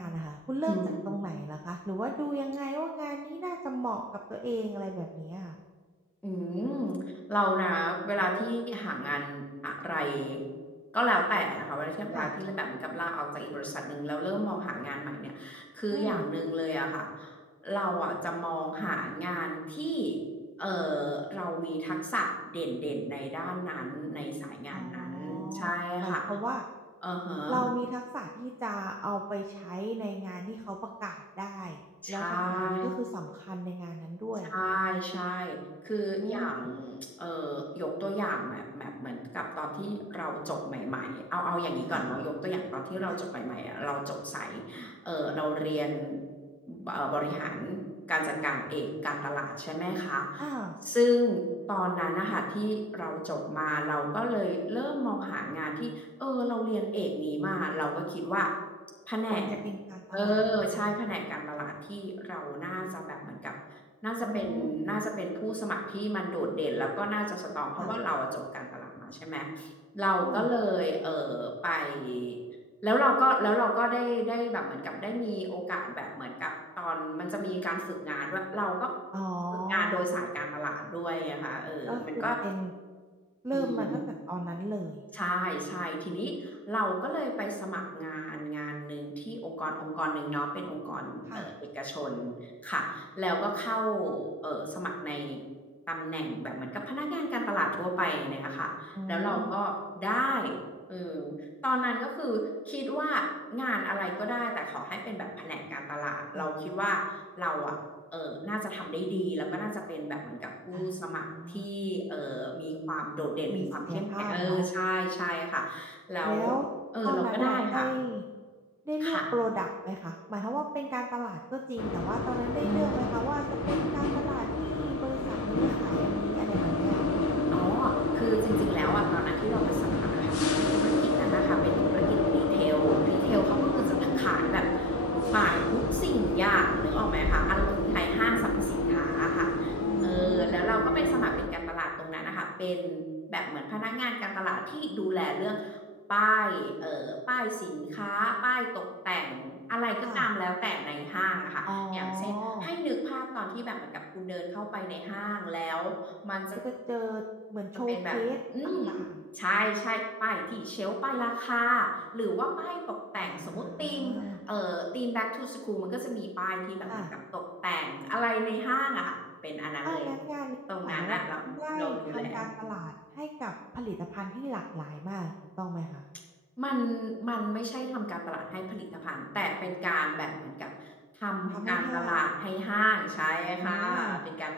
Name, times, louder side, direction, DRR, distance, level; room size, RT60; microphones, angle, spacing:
voice 1, 0.0-0.8 1.1-4.0 4.3-5.6 12.1-12.3 15.9-16.2 24.7-26.6 27.5-31.8 32.1-34.5 36.2-36.5 41.9-42.0 43.1-43.2 50.4-50.8 59.3-60.4 60.7-61.0 64.2-64.7 67.8-67.9 70.2-70.5 79.1-80.0 81.9-82.7 83.4-84.0 84.3-85.0 91.2-91.5 99.0-99.5 106.3-106.7 110.7-111.6 113.5-114.7 116.2-116.7 117.0-118.2 118.9-127.0 131.1-131.4 133.7-133.9 139.9-140.6 150.0-150.3 151.7-152.7 156.6-157.2 157.5-158.4 158.9-159.2 163.1-164.4 166.9-167.1 169.8-170.6 170.8-171.2 171.4-176.0 181.5-182.1 183.6-184.2, right 1 dB, 10° right, 2 dB, 0.6 m, -35 dB
voice 2, 0.7-1.0 6.2-7.0 7.3-10.4 10.9-17.4 17.6-20.2 20.6-26.2 27.0-27.6 32.0-32.9 34.5-35.6 35.8-46.2 46.7-47.8 48.1-50.5 50.8-51.4 51.7-58.5 59.1-59.6 60.1-63.5 64.0-72.4 72.8-78.9 79.5-82.4 83.5-84.0 85.1-92.3 92.6-95.4 95.9-100.6 100.9-101.3 101.6-107.8 108.1-116.5 116.9-117.9 119.0-119.3 122.6-123.0 127.5-130.4 130.7-135.0 135.3-139.7 140.0-143.0 143.3-145.8 146.1-151.7 151.9-156.7 157.9-158.2 158.5-158.9 159.3-167.1 167.3-169.2 169.4-170.1 170.7-171.4 171.7-172.4 176.6-184.5, equal, 5° left, -1 dB, 1.9 m, -32 dB
sound 1, 121.8-141.5, left 2 dB, 80° left, 0.9 m, -28 dB
12.0 x 9.9 x 3.7 m, 1.5 s
head